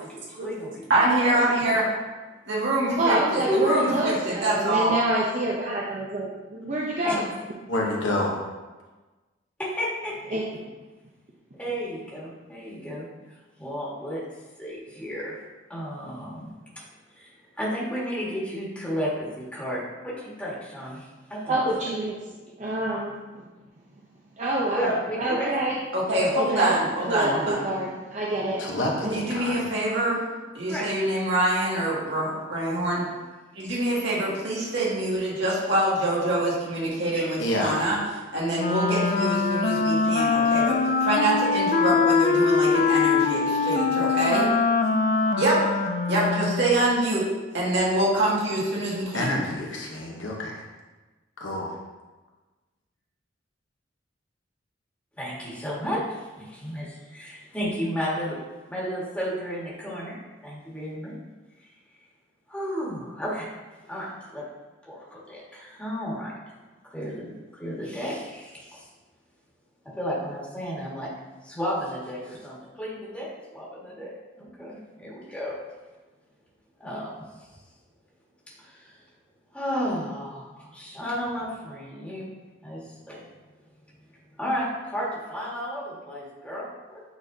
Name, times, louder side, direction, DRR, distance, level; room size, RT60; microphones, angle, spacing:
voice 1, 0.0-0.8 1.3-1.4 1.7-1.9 3.5-3.7 7.0-7.2 9.6-10.4 11.6-13.0 13.6-14.2 14.6-15.4 15.7-16.5 17.2-21.6 24.7-25.5 29.0-29.2 30.7-30.9 33.6-33.8 37.1-37.3 37.6-37.7 55.2-58.4 58.7-60.2 60.4-61.1 62.5-63.5 63.9-64.4 64.8-66.3 66.8-68.9 70.0-71.1 71.4-75.5 76.8-77.2 78.6-79.0 79.5-82.3 82.6-83.2 84.4-87.0, equal, 5° left, -6 dB, 1.5 m, -32 dB
voice 2, 0.9-1.8 2.5-4.9 25.9-27.6 29.0-30.2 30.5-33.0 33.5-38.0 38.3-44.5 45.4-45.6 46.1-47.2 47.5-49.4, right 1 dB, 65° right, -6 dB, 2.0 m, -25 dB
voice 3, 3.0-7.2 10.3-10.4 21.5-22.2 22.6-23.4 24.4-24.9 25.2-25.8 26.4-26.7 27.1-27.3 27.6-28.6 29.0-29.2, right 1 dB, 40° right, -4 dB, 0.6 m, -27 dB
voice 4, 7.7-8.3 28.6-29.6 37.4-37.8 49.1-50.6 51.4-51.7, left 1 dB, 70° left, -1 dB, 1.0 m, -28 dB
Wind instrument woodwind instrument, 38.6-46.8, left 4 dB, 45° left, 0.4 m, -23 dB
8.9 x 4.0 x 2.7 m, 1.2 s
head